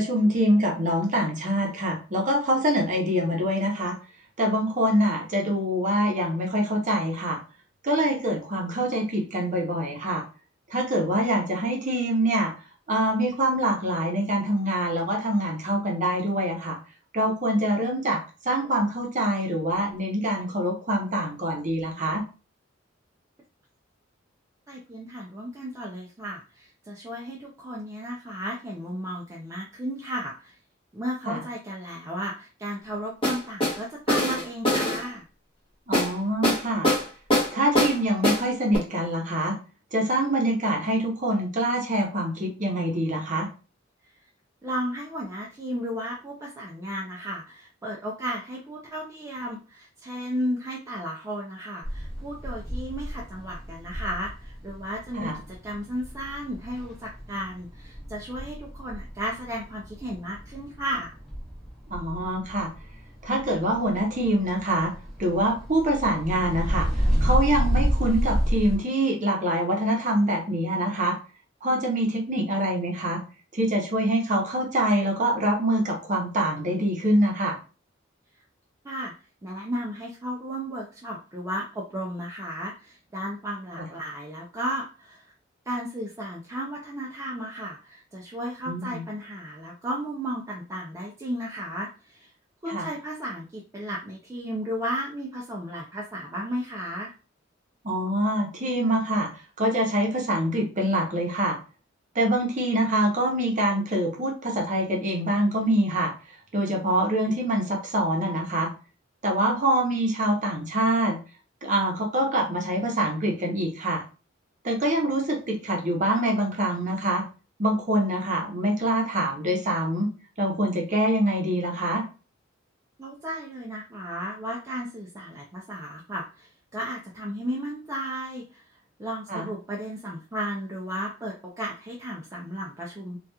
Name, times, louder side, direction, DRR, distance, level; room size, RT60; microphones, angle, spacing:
voice 1, 0.0-3.9 4.4-7.4 7.8-10.2 10.7-12.5 12.9-16.8 17.1-18.2 18.4-22.2 31.3-31.4 35.9-36.9 37.5-39.6 39.9-43.5 55.2-55.4 61.9-62.7 63.2-64.9 65.2-71.1 71.6-73.2 73.5-77.6 83.8-83.9 88.7-89.0 92.7-92.9 97.8-99.3 99.6-101.6 102.1-106.1 106.5-108.7 109.2-111.2 111.6-114.0 114.6-117.2 117.6-120.1 120.4-122.0 129.3-129.5, right 1 dB, 40° right, 0 dB, 0.7 m, -25 dB
voice 2, 24.7-30.5 30.9-35.2 44.6-61.1 78.8-79.1 79.4-85.3 85.7-92.3 92.6-97.1 123.0-128.6 129.0-133.2, equal, 15° right, -3 dB, 0.3 m, -34 dB
sound 1, 33.2-33.8 34.1-35.0 35.9-36.1 36.4-37.0 37.3-38.0 38.2-38.4 38.7-38.8, left 1 dB, 30° left, 0.9 m, -22 dB
sound 2, 51.8-68.8, equal, ahead, 0.8 m, -30 dB
2.8 x 2.3 x 2.2 m, 0.34 s
head